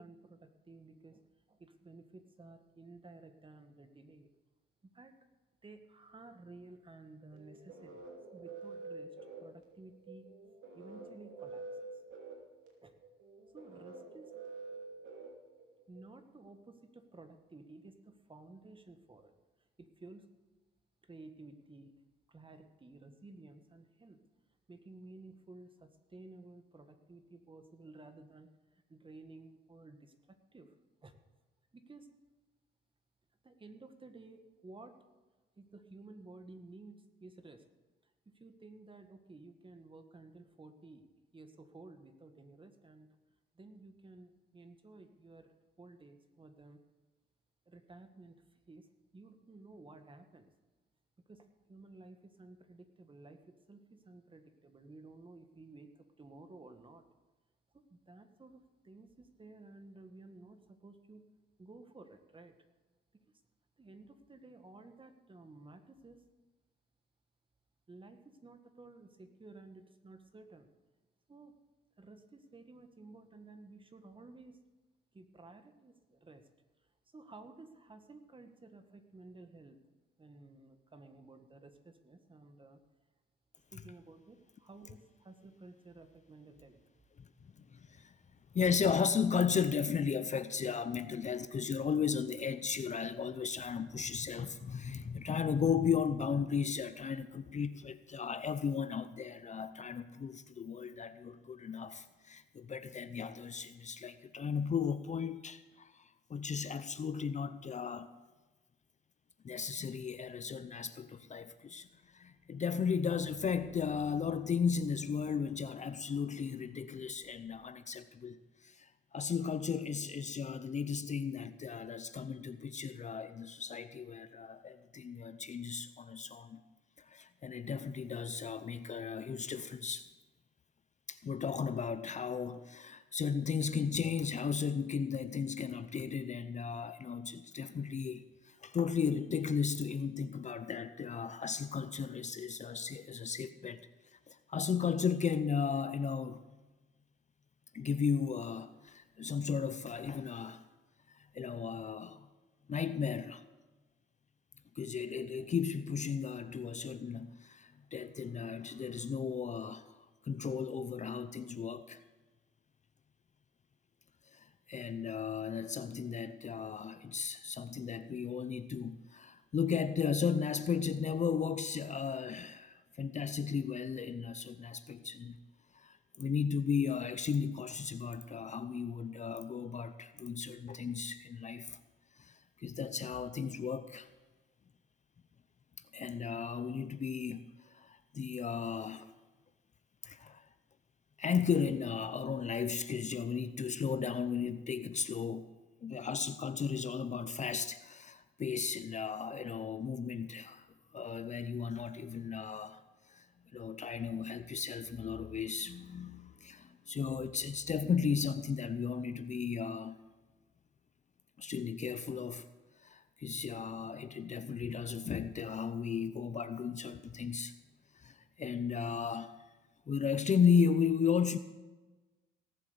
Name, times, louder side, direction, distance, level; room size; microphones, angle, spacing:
voice 1, 0.0-4.3 4.8-5.2 5.6-8.0 8.3-10.3 10.7-11.7 11.9-12.0 12.8-12.9 13.5-14.3 15.9-19.3 19.8-20.3 21.0-21.9 22.3-24.2 24.7-31.1 31.7-32.1 33.4-35.0 35.6-37.6 38.0-41.1 41.3-43.1 43.5-46.8 47.7-48.9 49.1-50.5 51.3-57.0 57.7-61.3 61.6-62.6 63.1-63.2 63.8-66.2 67.9-70.7 71.3-71.6 72.0-74.6 75.1-76.5 76.8-79.8 80.2-82.8 83.7-86.8, right 3 dB, 25° right, 1.6 m, -55 dB
sound 1, 7.3-16.0, right 3 dB, 85° right, 2.7 m, -48 dB
voice 2, 87.7-88.1 88.5-106.0 106.3-108.1 109.4-111.9 112.1-118.9 119.1-126.6 127.1-130.1 131.1-143.8 144.3-146.4 147.7-150.6 151.1-152.3 152.7-153.4 154.8-159.9 160.2-162.0 164.3-175.4 175.7-181.8 182.2-184.1 185.9-189.1 190.0-190.5 191.2-195.5 195.8-200.7 200.9-202.8 203.1-203.3 203.5-210.0 211.4-212.5 212.8-217.5 218.0-219.4 219.9-221.4, left 6 dB, 35° left, 0.6 m, -35 dB
18.0 x 7.6 x 6.8 m
cardioid pair, 90°, 20 cm